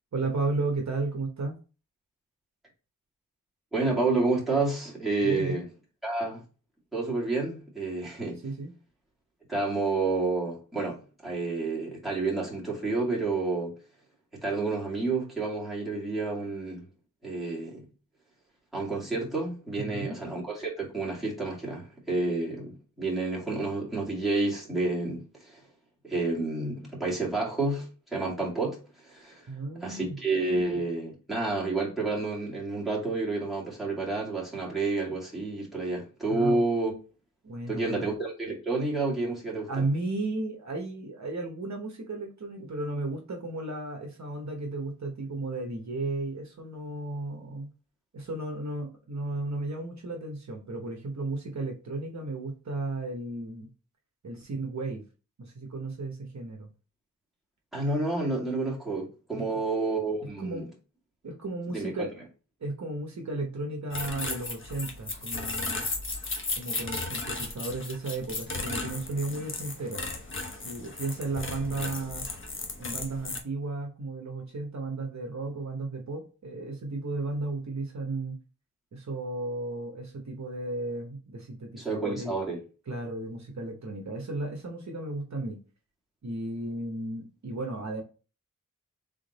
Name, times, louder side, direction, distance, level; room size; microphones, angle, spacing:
voice 1, 0.1-1.6 5.2-5.6 8.4-8.7 19.8-20.1 29.5-30.2 36.3-36.6 37.4-38.1 39.7-47.7 48.1-53.7 54.2-55.0 55.4-56.7 59.5-59.6 60.4-60.7 61.2-62.1 62.6-65.9 66.6-70.0 70.6-72.2 72.8-78.4 78.9-82.3 82.9-85.6 86.2-88.0, right 2 dB, 55° right, 0.9 m, -34 dB
voice 2, 3.7-5.6 6.0-6.4 6.9-8.4 9.5-13.7 14.4-16.9 17.2-17.9 18.7-25.6 26.0-28.8 29.0-29.5 29.8-36.9 37.7-39.7 57.7-60.6 61.7-62.1 81.8-82.6, right 3 dB, ahead, 2.0 m, -29 dB
sound 1, 63.9-73.4, left 3 dB, 35° left, 0.9 m, -35 dB
3.7 x 3.6 x 3.9 m
wide cardioid pair, 115°, 34 cm